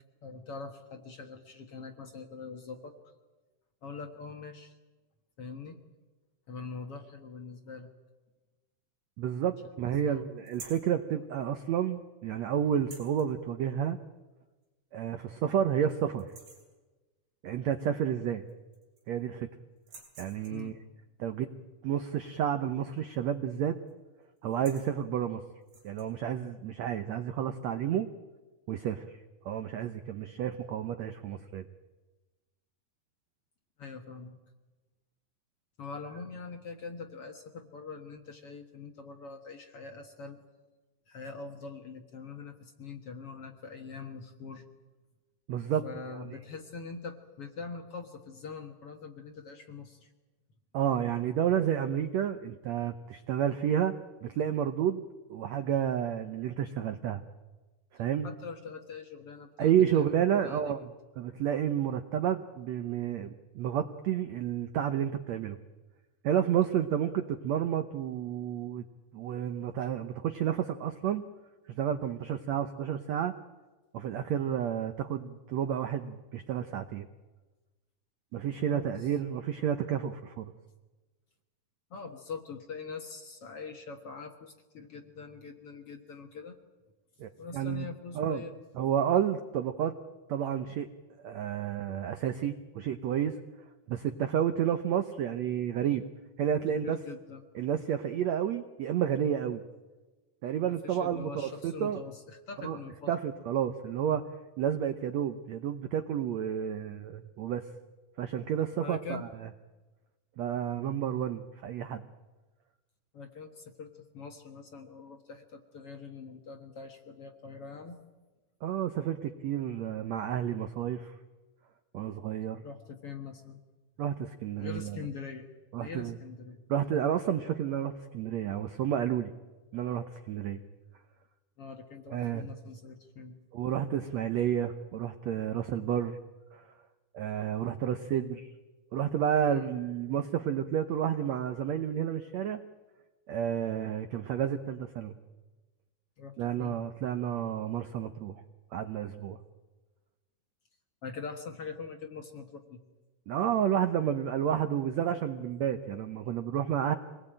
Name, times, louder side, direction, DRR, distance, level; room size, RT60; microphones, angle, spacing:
voice 1, 0.2-3.0 3.8-4.8 5.4-5.8 6.5-7.9 10.0-10.3 20.5-20.8 33.8-34.4 35.8-40.4 41.1-44.7 45.8-50.1 58.2-60.7 78.7-79.1 81.9-86.6 87.4-88.5 96.7-97.4 100.8-103.1 108.8-109.2 113.1-118.0 122.6-123.6 124.6-125.5 125.8-126.6 131.6-133.4 139.5-139.7 146.2-146.8 151.0-152.8, left 5 dB, 50° left, 4 dB, 1.8 m, -43 dB
voice 2, 9.2-14.0 14.9-16.3 17.4-18.4 19.1-19.5 20.2-20.8 21.2-21.5 21.8-23.8 24.4-25.4 25.8-28.1 28.7-29.2 29.4-31.7 45.5-46.2 50.7-53.9 54.2-55.0 55.3-57.2 58.0-58.3 59.6-60.8 61.2-65.6 66.2-68.8 69.1-71.2 71.7-73.3 73.9-77.1 78.3-80.5 87.2-87.8 88.1-88.4 88.8-89.9 90.3-90.9 91.2-93.4 93.9-96.0 96.4-97.0 97.5-99.6 100.4-102.0 102.6-102.8 103.1-104.2 104.6-107.7 108.2-109.5 110.4-112.0 118.6-121.1 121.9-122.6 124.0-125.0 125.7-126.2 126.7-129.3 129.7-130.6 132.1-132.5 133.5-136.2 136.5-136.7 137.1-138.5 138.9-142.6 143.3-145.1 146.4-148.4 148.7-149.4 153.3-156.9, right 9 dB, 90° right, 9 dB, 1.5 m, -30 dB
sound 1, 10.5-10.9 12.7-13.3 14.6-14.7 15.2-15.3 15.7-16.7 18.1-18.2 18.5-19.2 19.8-20.7 23.0-23.4 23.6-23.9 24.4-24.9 25.6-26.1, right 4 dB, 65° right, 6.4 m, -50 dB
25.5 x 19.5 x 8.9 m, 1.2 s
omnidirectional pair, 4.4 m